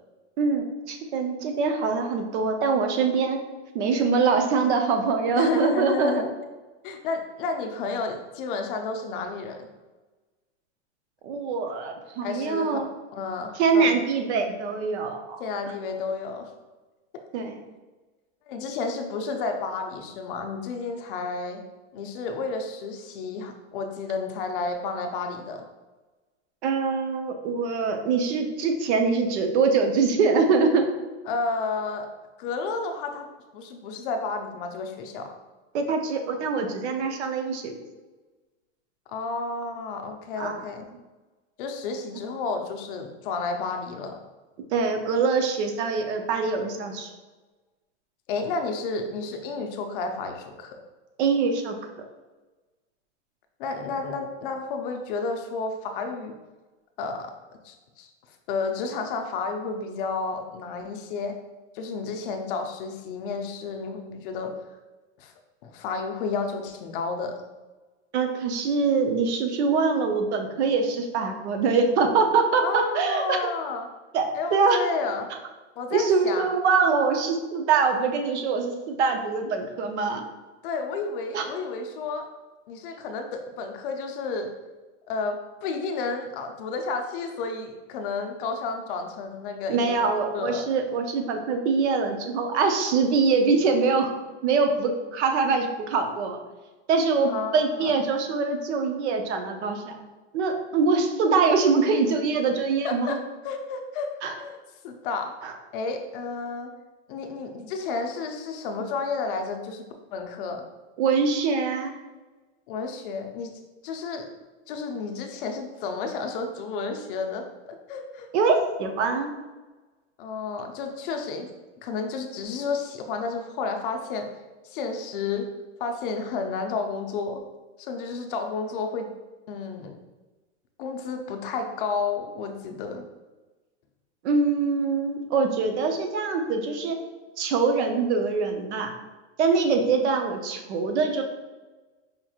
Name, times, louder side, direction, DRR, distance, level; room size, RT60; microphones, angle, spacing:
voice 1, 0.4-3.4 3.7-6.2 11.2-12.9 13.6-15.4 17.3-17.6 26.6-30.8 35.7-37.7 40.4-40.6 44.7-47.1 51.2-51.8 68.1-73.4 74.1-74.8 75.9-80.2 81.3-81.4 89.7-94.1 94.4-96.4 96.9-100.0 100.3-103.2 104.2-104.3 105.4-105.5 111.0-111.9 118.3-119.3 134.2-137.0 137.4-138.9 139.4-141.2, right 4 dB, 70° right, 5 dB, 0.7 m, -24 dB
voice 2, 5.3-6.3 6.8-9.7 12.2-12.8 13.1-14.0 15.4-16.5 17.1-17.2 18.5-21.6 21.9-25.7 31.3-32.1 32.4-33.3 33.5-35.3 39.1-40.9 41.6-44.2 48.3-50.8 53.6-56.3 57.0-57.3 57.6-58.1 58.5-61.4 61.7-64.5 65.2-65.3 65.6-67.4 72.6-73.9 74.3-75.3 75.8-76.5 80.6-82.3 82.7-84.5 85.1-90.6 97.3-97.9 102.8-103.2 103.4-104.1 104.4-104.6 104.8-105.3 105.7-106.7 107.1-110.6 112.7-113.5 113.8-114.3 114.7-118.3 120.2-121.5 121.8-124.3 124.6-125.5 125.8-127.4 127.8-129.1 129.5-130.0 130.8-133.1, left 4 dB, 50° left, 4 dB, 0.5 m, -31 dB
4.9 x 2.9 x 2.3 m, 1.2 s
supercardioid pair, 150°, 36 cm